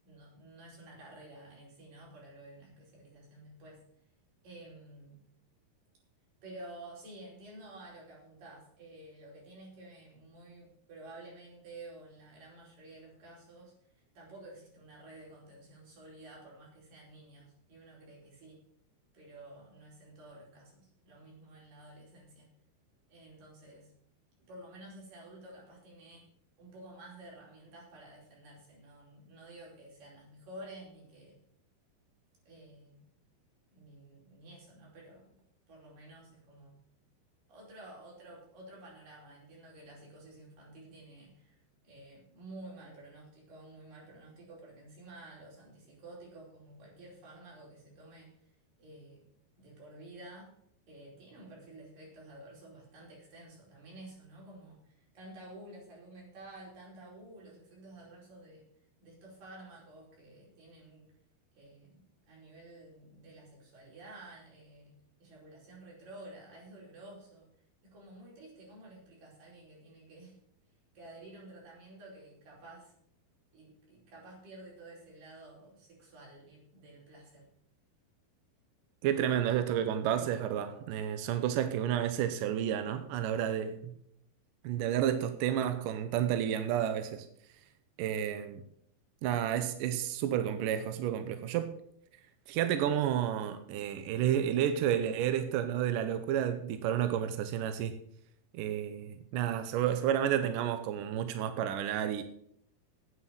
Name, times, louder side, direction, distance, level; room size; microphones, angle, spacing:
voice 1, 0.0-3.8 4.4-5.3 6.4-13.7 14.1-18.6 19.1-22.5 23.1-23.9 24.5-26.3 26.6-31.4 32.4-33.0 33.7-35.3 35.7-36.8 37.5-48.5 48.8-49.3 49.6-50.5 50.9-58.7 59.0-61.1 61.5-64.9 65.2-67.5 67.8-70.4 70.9-72.9 73.5-77.5, right 1 dB, 55° right, 6.3 m, -51 dB
voice 2, 79.0-83.9 84.6-87.3 88.0-88.6 89.2-91.7 92.5-97.9 98.5-102.2, right 10 dB, 75° right, 2.1 m, -31 dB
9.5 x 8.8 x 7.6 m
omnidirectional pair, 4.6 m